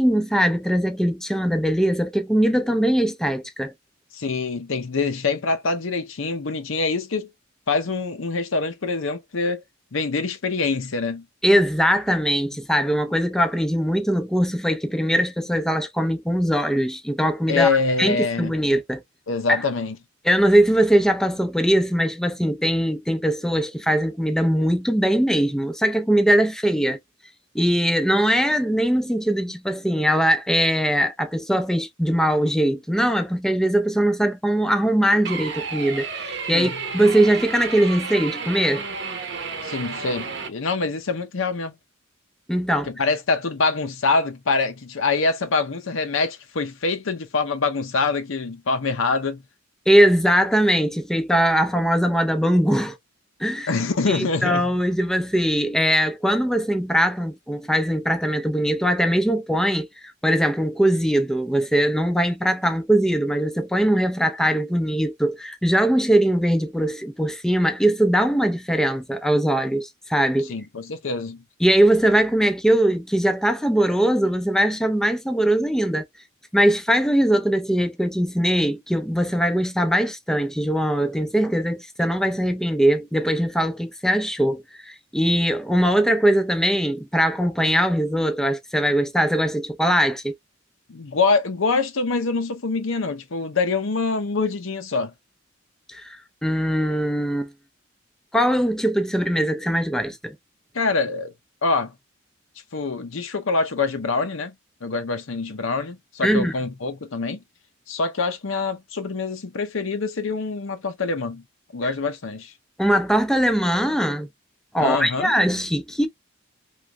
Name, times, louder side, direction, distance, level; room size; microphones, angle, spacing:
voice 1, 0.0-3.7 11.4-19.0 19.5-19.6 20.2-27.0 27.5-38.8 42.5-42.9 49.9-53.0 53.4-53.7 54.1-70.5 71.6-76.0 76.5-90.3 95.9-97.5 98.3-100.3 106.2-106.5 112.8-114.3 114.7-116.1, equal, 5° left, 0.6 m, -21 dB
voice 2, 4.1-7.3 7.7-9.6 9.9-11.3 17.5-18.5 19.3-20.0 36.5-36.8 39.6-41.7 42.9-49.4 53.7-54.7 70.5-71.4 90.9-95.1 100.7-101.3 101.6-101.9 102.7-104.5 104.8-107.4 107.9-111.4 111.7-112.5 114.8-115.3, left 4 dB, 75° left, 0.7 m, -25 dB
sound 1, 35.2-40.5, right 5 dB, 60° right, 0.9 m, -32 dB
3.2 x 3.1 x 2.3 m
head